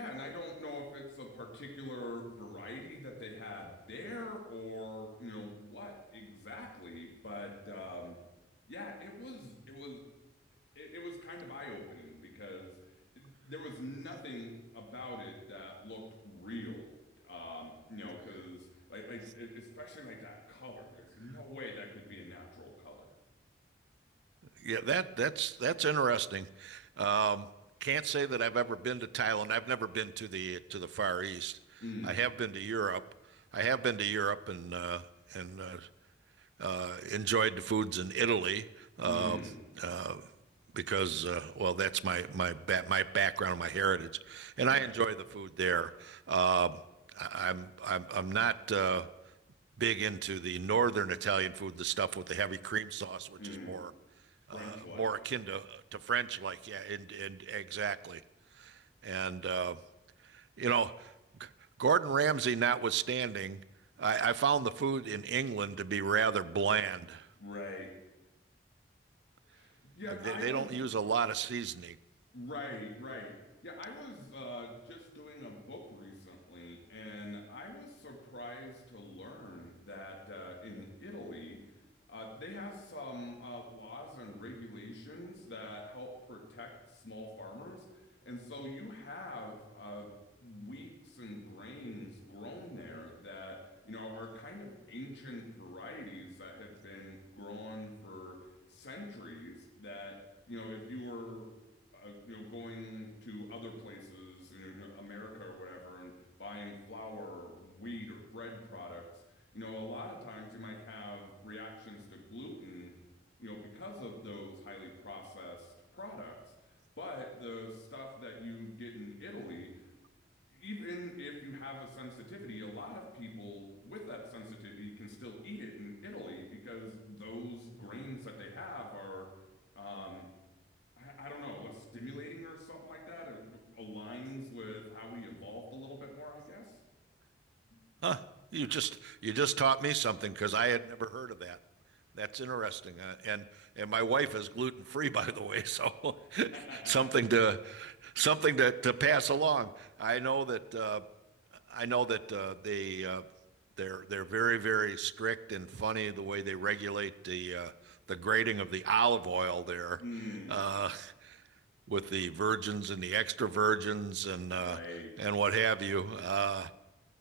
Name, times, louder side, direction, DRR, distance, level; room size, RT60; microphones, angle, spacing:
voice 1, 0.0-8.2 8.7-10.0 10.8-16.9 17.2-23.1 31.8-32.1 39.0-39.6 44.8-44.9 53.4-53.7 54.5-55.1 67.4-67.9 69.5-70.8 72.3-73.3 73.6-81.6 82.1-90.1 90.4-100.2 100.5-101.6 101.9-112.9 113.4-119.9 120.5-129.3 129.8-130.3 131.0-136.8 137.7-137.9 146.5-147.1 160.0-160.6 164.5-165.1, left 1 dB, 85° left, 0 dB, 2.3 m, -45 dB
voice 2, 24.6-27.5 27.8-31.6 32.0-33.0 33.5-35.9 36.6-39.4 39.8-40.3 40.7-46.8 47.1-49.1 49.8-53.9 54.5-58.2 58.6-58.7 59.0-59.8 60.6-61.1 61.4-61.5 61.8-63.6 64.0-67.3 70.2-72.0 138.0-138.2 138.5-141.6 142.1-143.4 143.8-151.0 151.7-153.2 153.8-160.0 160.5-161.4 161.9-164.8 165.2-166.7, right 6 dB, 85° right, 18 dB, 0.4 m, -32 dB
16.0 x 14.0 x 3.7 m, 1.0 s
head